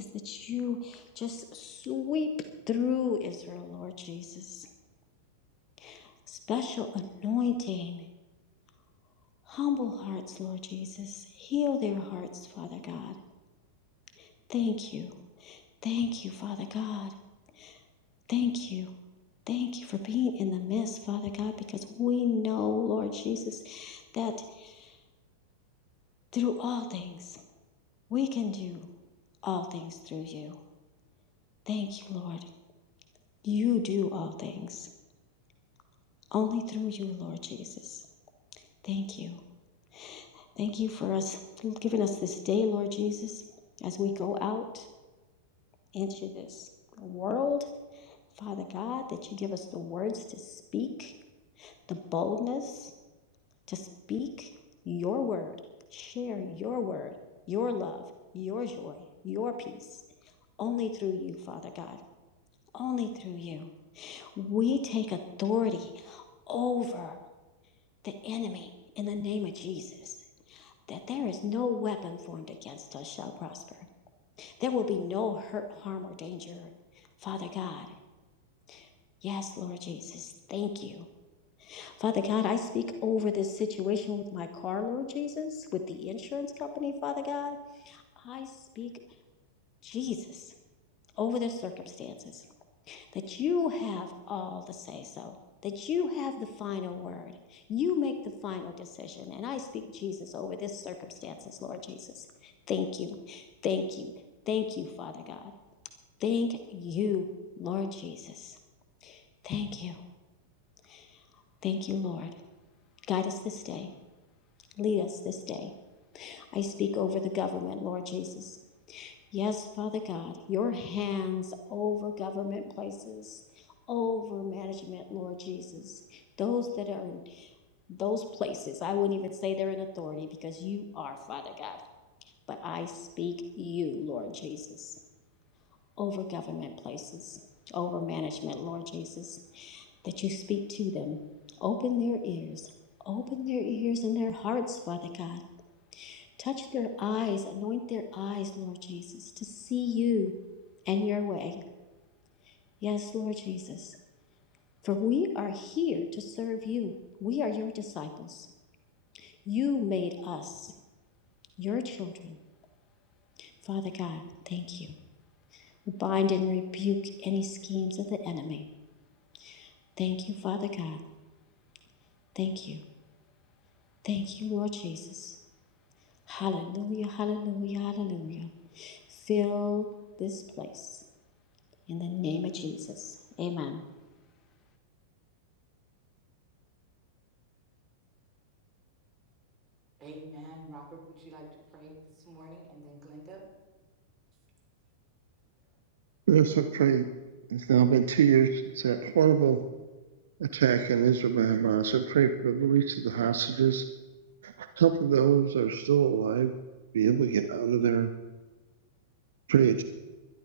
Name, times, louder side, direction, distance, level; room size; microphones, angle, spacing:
voice 1, 0.0-2.3 2.7-4.7 5.8-8.1 9.5-13.2 14.2-17.1 17.5-17.8 18.3-18.9 19.5-25.0 26.3-27.4 28.1-28.9 29.4-30.6 31.7-32.5 33.4-34.9 36.3-38.0 38.5-39.4 39.9-43.4 43.8-44.9 45.9-46.7 47.0-47.7 47.9-51.1 51.6-52.9 53.7-54.5 54.8-55.5 55.9-57.1 57.5-58.0 58.3-59.0 59.2-60.0 60.6-62.0 62.7-63.7 63.9-67.2 68.0-68.7 69.0-70.1 70.5-73.9 74.4-77.9 78.7-78.9 79.2-81.1 81.6-88.9 89.8-90.5 91.2-92.5 92.9-95.4 95.6-104.1 104.5-105.5 106.2-107.2 107.6-108.6 109.0-110.0 110.8-111.2 111.6-112.3 113.0-113.9 114.8-115.7 116.1-118.6 118.9-127.5 127.9-131.8 132.5-135.0 136.0-141.2 141.6-142.7 143.0-145.4 145.9-150.3 150.8-151.6 152.4-152.5 152.8-154.0 154.8-156.9 157.2-158.5 159.1-160.7 161.6-162.4 163.4-165.0 165.5-168.6 169.3-169.7 170.0-171.0 172.3-172.8 174.0-175.4 176.3-179.9 180.2-181.0 181.9-183.8, left 7 dB, 30° left, 1.3 m, -33 dB
voice 2, 190.0-193.4, right 1 dB, 20° right, 5.9 m, -47 dB
voice 3, 196.3-197.1 197.5-199.6 200.4-203.8 204.4-206.5 206.9-208.1 209.5-209.8, right 9 dB, 60° right, 0.7 m, -24 dB
21.0 x 12.5 x 4.2 m
figure-of-eight pair, 95°, 0 cm